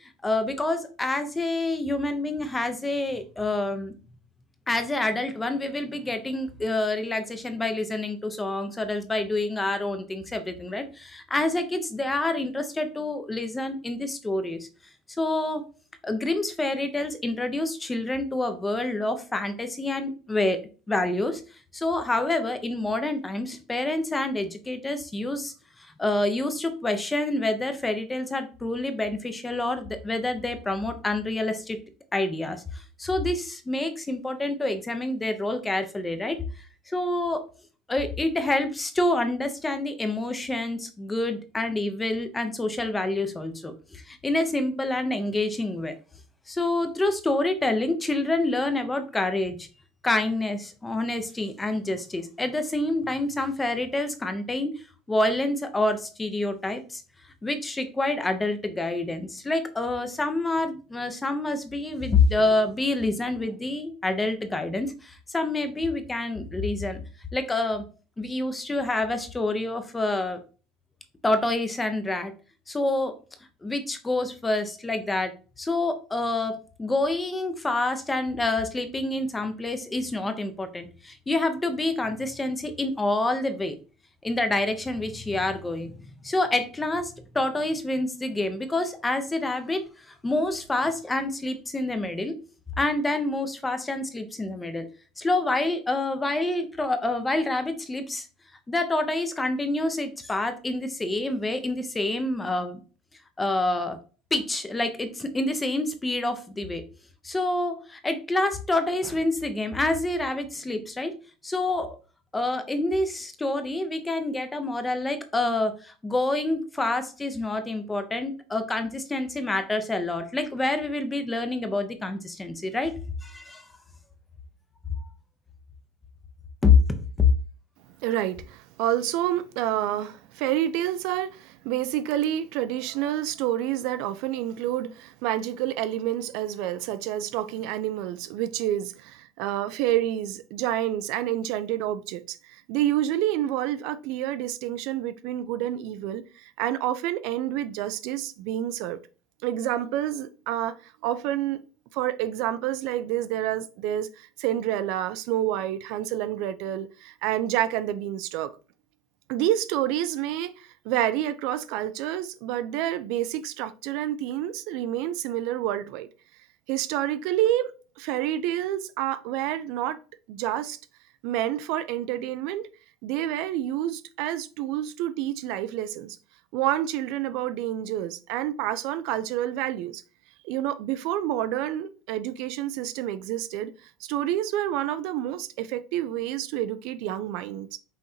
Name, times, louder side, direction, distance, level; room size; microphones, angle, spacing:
voice 1, 0.2-3.9 4.7-14.7 15.2-15.6 16.0-20.6 20.9-21.4 21.7-25.5 26.0-31.8 32.1-36.4 36.9-37.5 37.9-45.9 46.5-49.7 50.0-54.7 55.1-57.0 57.4-67.0 67.3-67.8 68.2-70.4 71.2-72.3 72.7-73.1 73.6-75.3 75.6-83.8 84.2-86.0 86.2-89.8 90.1-92.4 92.8-94.8 95.2-98.3 98.7-102.8 103.4-104.0 104.3-106.8 107.2-111.1 111.4-111.9 112.3-122.9 123.2-123.6 126.6-126.7 127.2-127.3, left 2 dB, 10° left, 0.6 m, -27 dB
voice 2, 128.0-149.0 149.4-151.6 151.9-158.5 159.3-166.1 166.7-167.7 168.0-170.0 170.3-170.8 171.2-172.7 173.0-176.2 176.5-180.0 180.4-183.7 184.0-187.8, right 12 dB, 65° right, 0.4 m, -28 dB
5.5 x 3.1 x 2.7 m
cardioid pair, 155°, 0 cm